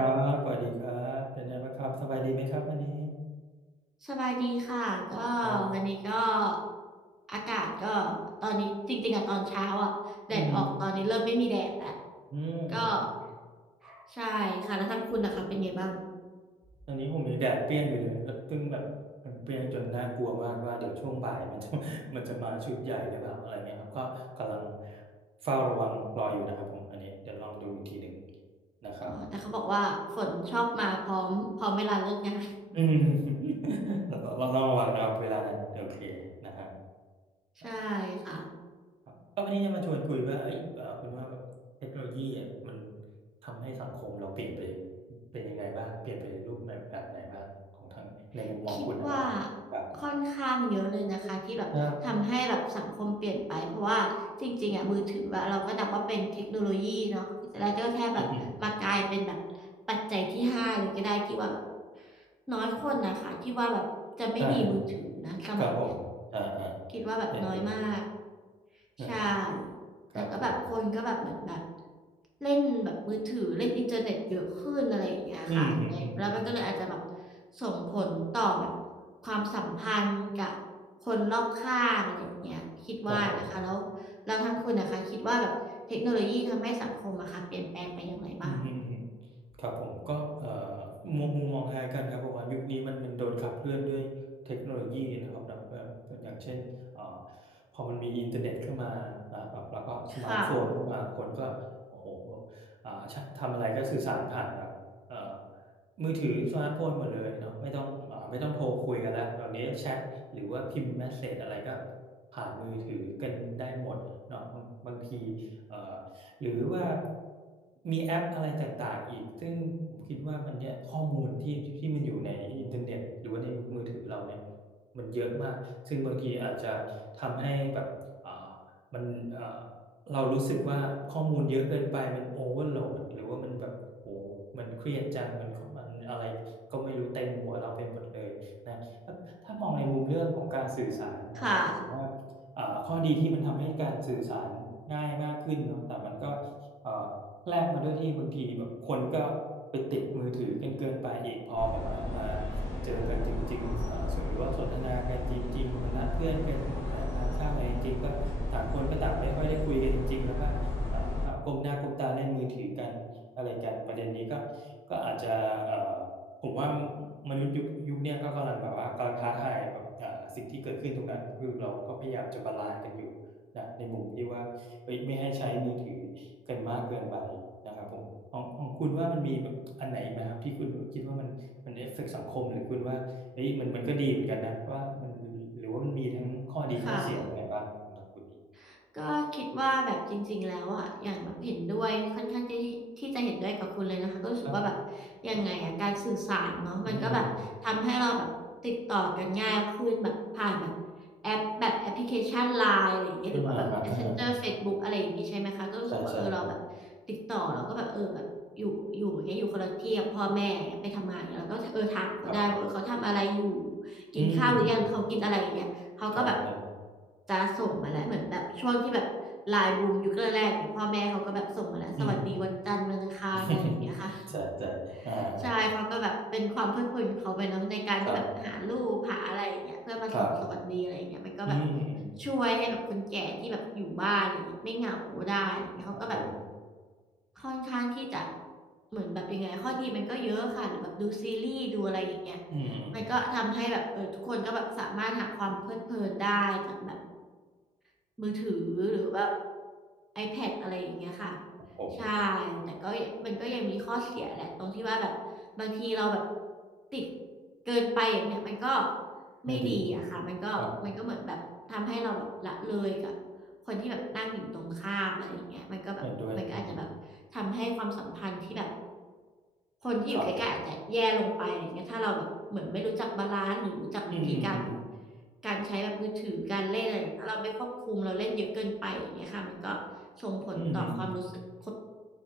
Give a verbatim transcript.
ครับสวัสดีครับเป็นไงบ้างครับสบายดีไหมครับวันนี้สบายดีค่ะก็วันนี้ก็อากาศก็ตอนนี้จริงๆอะตอนเช้าอะแดอืมดออกตอนนี้เริ่มไม่มีแดดแล้วอืก็มใช่ค่ะแล้วทางคุณนะคะเป็นไงบ้างตอนนี้ผมยังแดดเปรี้ยงอยู่เลยแบบซึ่งแบบมันเปรี้ยงจนน่ากลัวมากว่าเดี๋ยวช่วงบ่ายมันจะมันจะมาชุดใหญ่หรือเปล่าอะไรเงี้ยครับก็กำลังเฝ้าระวังรออยู่นะครับผมอันนี้เดี๋ยวลองดูอีกทีหนึ่งนะคอ๋อรับแต่เขาบอกว่าฝนชอบมาพร้อมพร้อมเวลาเลิกงาน อืมเราเราต้องระวังนะครับเวลานั้นโอเคนะครับใช่ค่ะครับก็วันนี้จะมาชวนคุยว่าเฮ้ยเอ่อคุณว่าแบบเทคโนโลยีอะมันทำให้สังคมเราเปลี่ยนไปเป็นยังไงบ้างเปลี่ยนไปในรูปแบบแบบไหนบ้างของทางในมุมมองคิดว่าคุณนะครับครับค่อนข้างเยอะเลยนะคะที่แบบครับทำให้แบบสังคมเปลี่ยนไปเพราะว่าจริงๆอะมือถืออะเราก็นับว่าเป็นเทคโนโลยีเนาะแล้วก็แค่แบบอืมมากลายเป็นแบบปัจจัยที่ห้าเลยก็ได้ที่ว่าแบบน้อยคนน่ะค่ะที่ว่าแบบจะไม่มีมือถือนะสครับผมมัยเนี้ยอาคิดว่าแบบๆเห็นด้วยน้อยมากใช่อาครับผมแต่ก็แบบคนก็แบบเหมือนแบบเล่นแบบมือถือเล่นอินเทอร์เน็ตเยอะขึ้นอะไรอย่างเงี้ยอืค่ะในแล้วมันก็มๆๆเลยอาจจะแบบส่งผลต่อแบบ ความสัมพันธ์กับคนรอบข้างอะไรอย่างเงี้ยคิดว่าครับผมนะคะแล้วแล้วทางคุณน่ะคะคิดว่าแบบเทคโนโลยีทำให้สังคมอะค่ะเปลี่ยนแปลงไปอย่างไรอืบ้างอฮึๆครับผมก็เอ่อมุมมุมมองคล้ายกันครับผมว่ายุคนี้มันมันโดนขับเคลื่อนด้วยเทคโนโลยีนะครับเนาะแบบอย่างเช่นอ่าพอมันมีอินเทอร์เน็ตเข้ามานะครับแล้วก็สมาร์ตค่ะโฟนเข้ามาคนก็โอ้โฮอ่าชทำอะไรก็สื่อสารผ่านแบบเอ่อมือถือสมาร์ตโฟนหมดเลยเนาะไม่ต้องอ่าไม่ต้องโทรคุยกันแล้วตอนนี้แชตหรือว่าพิมพ์เมสเสจอะไรก็ผ่านมือถือกันได้หมดเนาะบางบางทีเอ่อ หรือว่ามีแอปอะไรต่างๆอีกซึ่งผมคิดว่ามันเนี่ยข้อมูลที่ที่มันอยู่ในอินเทอร์เน็ตหรือว่าในมือถือเราเนี่ยมันเยอะมากซึ่งบางทีอาจจะทำให้แบบอ่ามันเอ่อเรารู้สึกว่าข้อมูลเยอะเกินไปมัน overload หรือว่ามันแบบโอ้โฮมันเครียดจังมันขมันอะไรก็ไม่รู้เต็มหัวเราไปหมดเลยนะถ้าถ้ามองในมุมเรื่องของการสื่อสารนะคค่ะรับผมว่าอ่าข้อดีที่มันทำให้การสื่อสารง่ายมากขึ้นเนาะแต่มันก็ เอ่อแลกมาด้วยที่บางทีแบบคนก็ไปติดมือถือกันเกินไปอีกพอแบบว่ามาเจอกันจริงๆเอ่อสหรือว่าสนทนากันจริงๆมานัดเพื่อนกันอ่าทานข้าวกันจริงๆก็ต่างคนก็ต่างไม่ค่อยได้คุยกันจริงๆแล้วก็อ่าอ่าก้มหน้าก้มตาเล่นมือถือกันอะไรกันประเด็นนี้ก็ก็อาจจะเอ่อผมว่ามมนุษย์ยุคยุคเนี้ยก็กำลังแบบว่ากำลังท้าทายแบบอ่าสิ่งที่เกิดขึ้นตรงนั้นคือเราก็พยายามจะบาลันซ์กันอยู่นะในมุมที่ว่าเฮ้ยไม่ให้ใช้มือถือ กันมากเกินไปนะครับผมของของคุณว่ามันมีแบบอันไหนอีกไหมครับที่คุณคิดว่ามันมันเอฟเฟกต์สังคมหรือคุณว่าเฮ้ยมันมันก็ดีเหมือนกันนะว่ามันหรือว่ามันมีทั้งข้อดีข้อค่ะ เสียยังไงบ้างสำหรับคุณนี้ก็คิดว่าแบบจริงๆแล้วอะอย่างแบบเห็นด้วยค่อนข้างที่ที่จะเห็นด้วยกับคุณเลยนะคะก็รู้ครับสึกว่าแบบยังไงอะการสื่อสารเนาะอืมันก็แบบมทำให้เราแบบติดต่อกันง่ายขึ้นแบบผ่านแบบแอปแบบแอปพลิเคชัน ไลน์ อะไรอย่างเงี้ยหรือว่าแบบ อาครับเออ Messenger เฟซบุ๊กอะไรอย่างงี้ใช่ไหมคะก็รู้สึกว่าเอใช่ๆอเราแบบติดต่อเราก็แบบเออแบบอยู่อยู่อย่างเงี้ยอยู่คนละที่กับพ่อแม่อย่างเงี้ยไปทำงานอย่างเงี้ยเราก็เออถามคเขาได้ว่าเอรับอเขาทำอะไรอยู่กินอืข้าวหรือยังมเขากินอะไรอย่างเงี้ย เขาก็แบบครับจะส่งมาแล้วเหมือนแบบช่วงที่แบบ ไลน์ บูมยุคแรกๆเนี่ยพ่อแม่เขาก็แบบส่งมาแล้วสวัสดีๆอืม วันจันทร์วันอังคารอะไรอย่างเงี้ยค่ะ ใช่ๆอาใช่เขาก็แบบเป็นความเพลิดเพลินของเขาไปเนาะในการที่แบบครับหารูปหาอะไรอย่างเงี้ยเพื่อมาส่งสวัครับสดีอะไรอย่างเงี้ยมันก็อืแบบมช่วยให้แบบคนแก่ที่แบบอยู่บ้านอะไรอย่างงี้ไม่เหงาได้อะไรอย่างเงี้ยเขาก็แบบ ครับผมค่อนข้างที่จะเหมือนแบบยังไงข้อดีมันก็เยอะค่ะหรือแบบดูซีรีส์ดูอะไรอย่างเงี้ยอืมันก็มทำให้แบบเออทุกคนก็แบบสามารถหาความเพลิดเพลินได้จากแบบมือถือหรือแบบ ไอแพด อะไรอย่างเงี้ยค่ะครับผมใช่แต่ก็ยมันก็ยังมีข้อเสียแหละตรงที่ว่าแบบบางทีเราแบบติดเกินไปอย่างเงี้ยมันก็ไม่ดีไม่ดีอะค่ะมันก็ครับมันก็เหมือนแบบทำให้เราแบบละเลยกับคนที่แบบนั่งอยู่ตรงข้ามอะไรอย่างเงี้ยมันก็แบบเห็นด้วยมันก็อาจจะแบบ ทำให้ความสัมพันธ์ที่แบบคนที่อยู่ใกล้ๆครับผมอาจจะแย่ลงไปอะไรอย่างเงี้ยถ้าเราแบบเหมือนไม่รู้จักบาลันซ์หรือรู้จักอืวิธีการแบบมๆๆการใช้แบบมือถือการเล่นอะไรถ้าเราไม่ควบคุมเราเล่นเยอะเกินไปอย่างเงี้ยค่ะมันก็ส่งผลอืต่อความมรู้สึกคด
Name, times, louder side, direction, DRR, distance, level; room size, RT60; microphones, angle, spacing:
voice 1, 0.0-3.1 5.4-5.6 10.3-10.7 12.3-13.0 16.9-18.8 19.2-25.0 25.4-28.2 28.8-29.1 32.7-36.7 37.6-37.7 39.1-41.4 41.8-42.9 43.4-44.8 45.3-47.5 47.8-49.2 49.7-49.8 51.7-51.9 58.2-58.4 64.4-64.7 65.6-66.0 66.3-66.7 67.3-67.7 69.0-69.2 70.1-70.5 75.4-76.3 83.1-83.5 88.4-89.0 89.6-94.1 94.4-96.6 96.9-101.5 101.9-104.7 105.1-105.4 106.0-110.0 110.3-111.8 112.3-114.0 114.3-117.0 117.8-124.4 124.9-127.8 128.2-128.6 128.9-129.7 130.1-133.7 134.0-136.3 136.7-139.0 139.4-141.5 141.9-142.1 142.6-146.4 146.8-147.1 147.5-149.3 149.7-158.2 158.5-160.6 160.9-163.0 163.4-166.1 166.4-169.7 170.0-173.1 173.5-177.4 177.6-178.1 178.3-179.5 179.8-188.4 194.4-194.6 196.8-197.3 203.3-204.2 205.9-206.3 212.3-212.4 214.1-214.7 216.2-216.6 222.0-222.2 223.3-225.5 228.0-228.2 230.1-230.3 231.4-232.1 235.9-236.4 242.5-243.0 251.8-252.0 259.5-259.8 260.6-260.7 266.0-266.8 270.1-270.5 274.1-274.8 280.5-281.1, right 2 dB, 45° right, 1 dB, 0.6 m, -34 dB
voice 2, 4.0-6.6 7.3-11.9 12.7-13.0 13.8-16.0 29.1-32.5 37.6-38.5 48.7-49.5 50.0-51.7 52.0-58.3 58.6-61.6 62.0-62.1 62.5-63.8 64.2-65.7 66.9-68.0 69.0-69.7 70.1-71.6 72.4-77.0 77.5-78.7 79.2-80.5 81.0-85.5 85.9-88.6 100.1-100.5 141.4-141.8 186.9-187.2 188.5-194.7 195.0-198.3 198.6-200.7 201.2-208.2 208.6-216.3 217.3-224.3 225.4-228.1 228.4-231.6 232.2-236.2 237.4-238.3 238.9-242.4 242.9-246.9 248.2-249.3 250.2-251.4 252.0-255.1 255.6-256.2 256.9-257.1 257.7-258.9 259.4-261.4 261.7-263.1 263.7-266.0 266.4-268.7 269.8-272.2 272.5-274.2 274.4-274.7 275.4-279.8 280.2-281.3 281.6-281.7, right 1 dB, 5° right, -3 dB, 0.4 m, -32 dB
sound 1, 151.5-161.3, left 1 dB, 20° left, 1.2 m, -32 dB
4.6 x 2.6 x 2.7 m, 1.4 s
cardioid pair, 165°, 13 cm